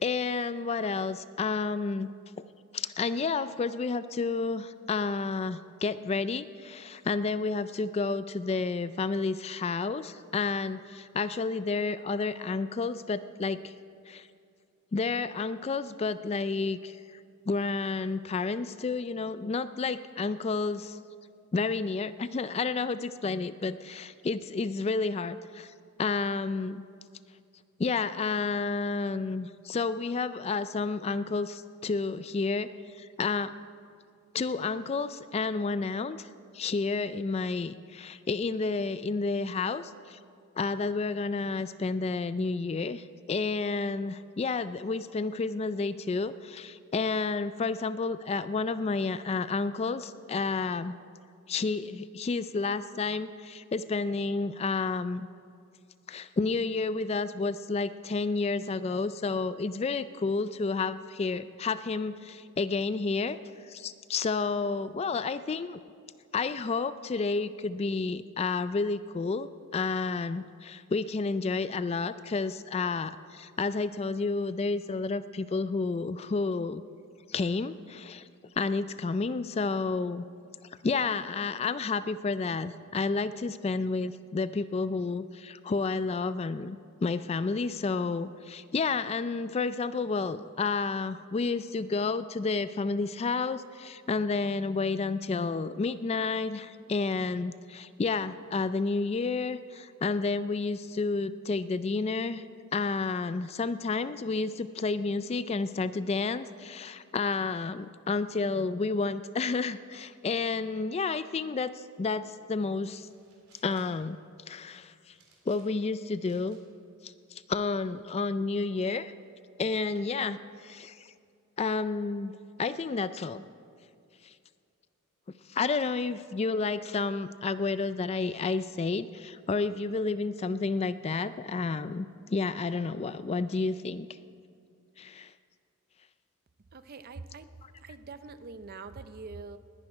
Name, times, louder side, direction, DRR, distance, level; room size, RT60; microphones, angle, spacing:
voice 1, 0.0-2.1 2.7-13.7 14.1-14.3 14.9-17.2 17.5-21.0 21.5-25.7 26.0-26.8 27.8-33.5 34.3-36.3 36.5-40.2 40.6-50.9 51.5-55.3 56.1-63.4 63.6-65.8 66.3-76.8 77.3-78.3 78.6-80.2 80.8-102.5 102.7-113.1 113.6-114.2 114.5-115.1 115.5-116.6 117.0-119.1 119.6-121.1 121.6-122.3 122.6-123.4 124.2-124.3 125.5-132.1 132.3-134.1 135.0-135.3, left 4 dB, 30° left, 14 dB, 0.3 m, -30 dB
sound 1, 113.0-114.0 115.1-115.9 116.2-116.6 117.1-117.8, right 4 dB, 80° right, 3.6 m, -62 dB
voice 2, 136.7-137.5 137.8-139.6, right 4 dB, 45° right, 12 dB, 0.6 m, -44 dB
20.0 x 10.5 x 4.9 m, 2.3 s
head